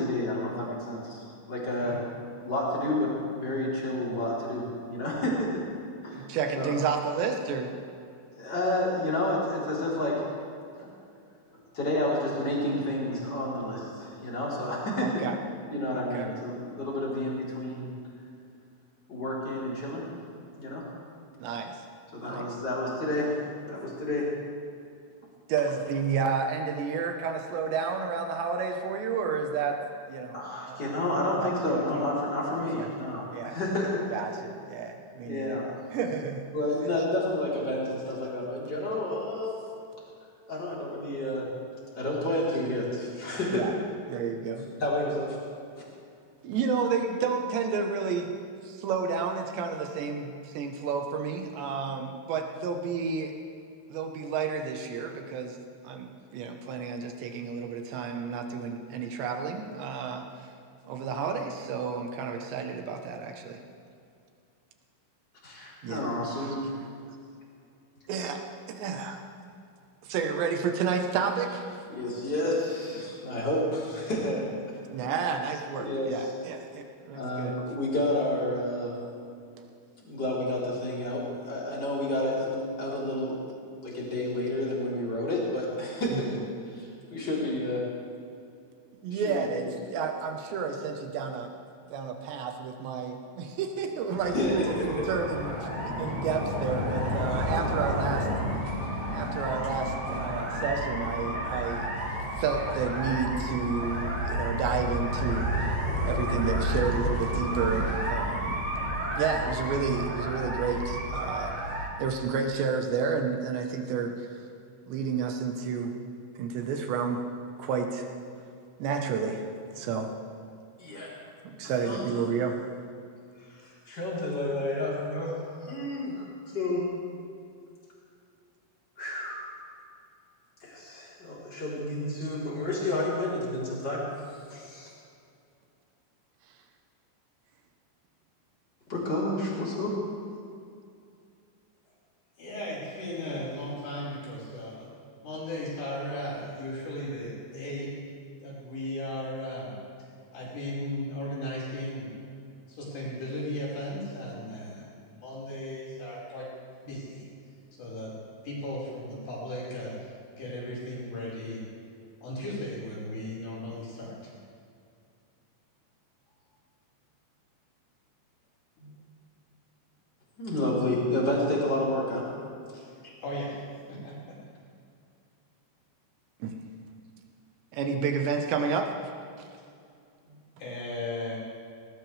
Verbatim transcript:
Today, I don't know if that makes sense. Like a lot to do, but very chill lot to do, you know? Checking so, things off the list, or? Uh, you know, it's, it's as if like, today I was just making things on the list, you know? So, okay. You know what I mean? It's a little bit of the in-between working and chilling, you know? Nice. So that nice. was that was today. That was today. Does the uh, end of the year kind of slow down around the holidays for you, or is that, you know? Uh, you know, I don't think so. No, not for, not for me. No. Yeah. Gotcha. Yeah. I mean, yeah. Well, no, definitely like events and stuff like that. But in general, uh, I don't know. I don't really. Uh, I don't plan to yet. Yeah. There you go. How about yourself? You know, they don't tend to really slow down. It's kind of the same same flow for me. Um, but they'll be. They'll be lighter this year because I'm, you know, planning on just taking a little bit of time, not doing any traveling uh, over the holidays. So I'm kind of excited about that, actually. Yeah. Awesome. Yeah. Yeah. So you're ready for tonight's topic? Yes. Yes. I hope. Nah. Nice work. Yes. Yeah. Yeah. yeah. Uh, we got our. Uh, I'm glad we got the thing out. I, I know we got it out a little. Like a day later than when we wrote it, but we should be. Uh, yeah, it's, I, I'm sure I sent you down a down a path with my with my concern in depth there. But uh, after our last after our last uh, session, I, I felt the need to you know dive into everything that was shared a little bit deeper. And, uh, yeah, it was a really it was a really great. There were some great shares there, and, and I think they're leading us into into this realm quite naturally. So, yeah, I'm excited to be where we are. Something like that, yeah. So, yes, well, the show begins soon. But where's the audio? It's been some time. Prakash, what's up? Mondays are uh, usually the day that we are, uh, I've been organizing sustainability events, and uh, Mondays are quite busy, so that people from the public uh, get everything ready on Tuesday when we normally start. Lovely. The events take a lot of work, huh? Oh yeah. Any big events coming up?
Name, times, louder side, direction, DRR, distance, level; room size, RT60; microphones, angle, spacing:
voice 1, 0.0-2.0 2.4-5.6 6.0-6.3 6.6-6.7 8.3-10.2 10.8-10.9 11.7-15.3 15.7-17.9 19.1-20.0 20.6-20.8 22.1-24.3 30.3-34.0 35.2-35.7 36.5-39.6 40.5-41.5 41.9-43.7 44.8-45.4 65.4-66.7 71.9-74.8 75.8-76.3 77.1-78.9 80.0-83.4 83.8-86.4 86.7-87.8 89.1-89.3 94.3-95.0 120.8-121.1 121.8-122.0 123.6-126.9 129.0-129.5 130.6-134.1 134.5-134.9 138.9-139.9 170.4-172.3 173.0-173.1, left 1 dB, 25° left, -6 dB, 4.0 m, -30 dB
voice 2, 6.1-7.7 15.0-15.4 15.9-16.3 21.4-21.7 22.2-22.5 25.5-29.8 30.1-30.4 30.7-31.0 31.4-32.0 32.8-32.9 33.3-33.6 34.1-35.6 35.9-36.5 43.5-43.7 44.1-44.7 46.4-48.3 48.7-53.4 53.9-55.6 55.8-60.3 60.8-63.6 65.8-66.1 66.4-66.6 68.1-69.2 70.0-71.6 74.8-77.5 86.1-86.2 89.0-91.5 91.9-98.3 99.1-101.9 102.4-105.8 106.0-108.6 109.2-111.6 112.0-114.3 114.9-115.9 116.4-117.2 117.6-118.1 118.8-119.5 119.8-120.1 121.6-122.6 176.4-176.6 177.7-178.9, right 5 dB, 70° right, 4 dB, 3.2 m, -31 dB
sound 1, 94.1-111.9, equal, 30° right, 5.1 m, -31 dB
voice 3, 142.4-144.9 145.2-147.9 148.4-149.8 150.3-152.1 152.7-156.5 156.8-157.3 157.8-158.1 158.4-160.0 160.4-161.6 162.2-164.3 168.8-168.9 172.7-172.9 173.2-173.6 173.9-174.4 180.2-181.4, left 1 dB, 60° left, -7 dB, 7.3 m, -36 dB
20.0 x 19.5 x 3.5 m, 2.4 s
omnidirectional pair, 5.6 m